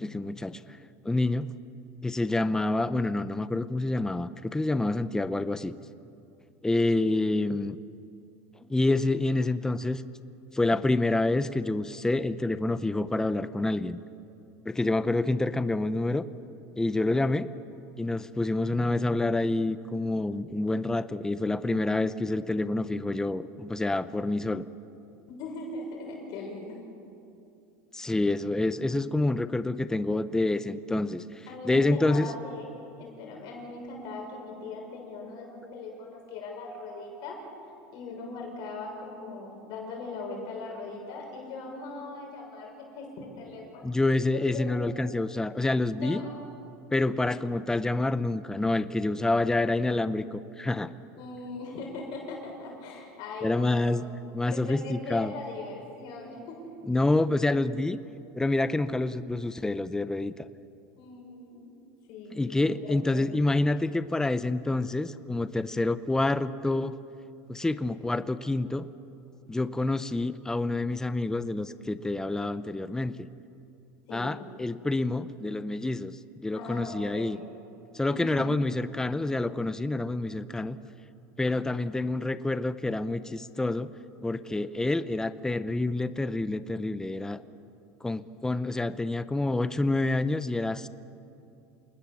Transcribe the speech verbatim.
es que un muchacho, un niño que se llamaba, bueno, no, no me acuerdo cómo se llamaba, creo que se llamaba Santiago, algo así. Em, y, ese, y en ese entonces fue la primera vez que yo usé el teléfono fijo para hablar con alguien. Porque yo me acuerdo que intercambiamos número y yo lo llamé y nos pusimos una vez a hablar ahí como un buen rato. Y fue la primera vez que usé el teléfono fijo yo, o sea, por mí solo. Qué lindo. Sí, eso es, eso es como un recuerdo que tengo de ese entonces. A mí me De ese encantaba entonces, que, espérame, a mí me encantaba que mi tía tenía uno de esos teléfonos que era la ruedita y uno marcaba como dándole la vuelta a la ruedita y yo amaba llamar en este teléfono. yo ese, ese no lo alcancé a usar. O sea, los vi, No. pero para como tal llamar nunca. No, el que yo usaba ya era inalámbrico. Mm. Ay, Era más, no. más Te perdiste de sofisticado. la diversión. No, o sea, los vi, pero mira que nunca los, los usé, los de ruedita. Mm, Y sí, que, entonces, cierto. imagínate que para ese entonces, como tercero, cuarto, sí, como cuarto, quinto, yo conocí a uno de mis amigos de los que te he hablado anteriormente, a Sí. el primo de los mellizos. Yo lo conocí ahí. Ay, Solo que no éramos muy cercanos, o sea, lo conocí, no éramos muy cercanos, pero también tengo un recuerdo que era muy chistoso porque él era terrible, terrible, terrible. Era con, con, o sea, tenía como ocho o nueve años y era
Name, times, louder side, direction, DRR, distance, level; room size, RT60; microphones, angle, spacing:
voice 1, 0.0-0.8 1.0-1.5 2.0-5.7 6.6-7.8 8.7-10.0 10.5-14.0 14.6-16.2 16.8-17.5 18.0-24.6 27.9-32.3 43.8-46.2 46.9-50.9 53.4-54.0 54.3-55.3 56.9-58.0 58.4-60.5 62.3-67.0 67.5-68.9 69.5-73.3 74.1-76.2 76.4-77.4 77.9-80.8 81.4-83.9 84.2-87.4 88.0-90.9, left 2 dB, 5° left, 13 dB, 0.7 m, -27 dB
voice 2, 25.3-26.8 31.5-32.7 33.0-37.4 37.9-44.0 44.3-44.8 45.9-46.3 51.1-54.0 54.5-56.6 61.0-61.7 62.1-63.2 74.1-74.5 76.5-77.3 78.1-78.5, left 3 dB, 60° left, -1 dB, 6.6 m, -40 dB
27.5 x 19.5 x 7.1 m, 2.6 s
supercardioid pair, 120°, 9 cm